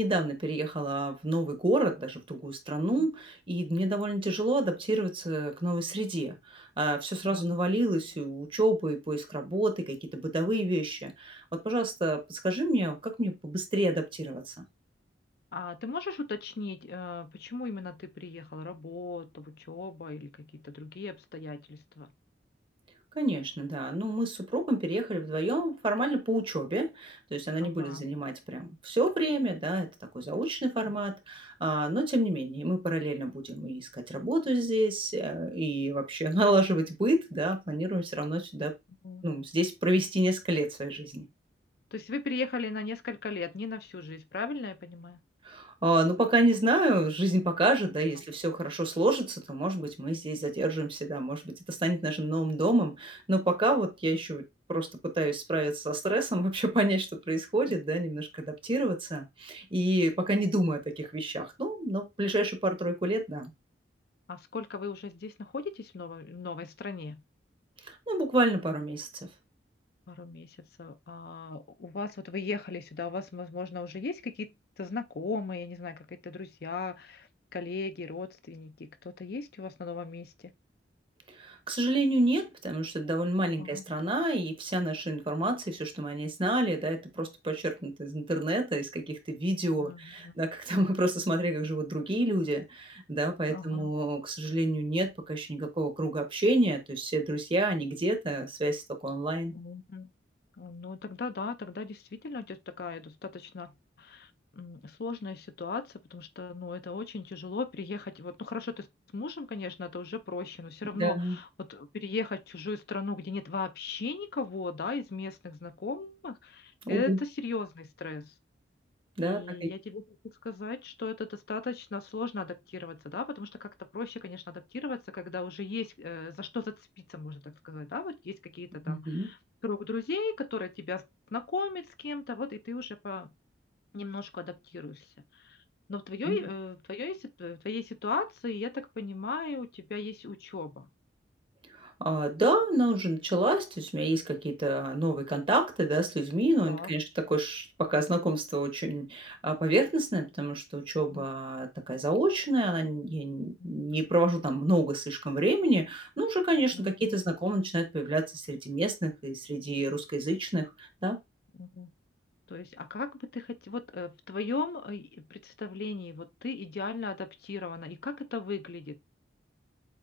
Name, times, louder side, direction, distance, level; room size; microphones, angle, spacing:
voice 1, 0.0-14.5 23.1-29.9 30.1-38.7 39.2-41.3 45.4-54.4 54.7-54.9 55.2-63.5 67.9-69.3 81.4-99.5 111.0-111.3 116.8-117.2 119.2-119.4 128.9-129.3 136.2-136.5 141.8-161.2, right 1 dB, 30° right, 0.8 m, -29 dB
voice 2, 15.5-22.1 27.6-28.1 30.9-31.0 39.0-39.2 41.9-45.2 48.1-48.2 64.3-67.2 70.1-80.3 83.6-83.8 89.7-90.3 93.5-93.9 99.5-100.1 100.6-108.9 109.1-118.3 119.2-131.0 131.3-133.3 133.9-135.6 135.9-140.9 146.7-146.9 151.1-151.3 153.6-154.0 156.7-157.2 161.6-161.9 162.5-168.9, left 4 dB, 55° left, 0.5 m, -37 dB
7.6 x 2.7 x 2.5 m
head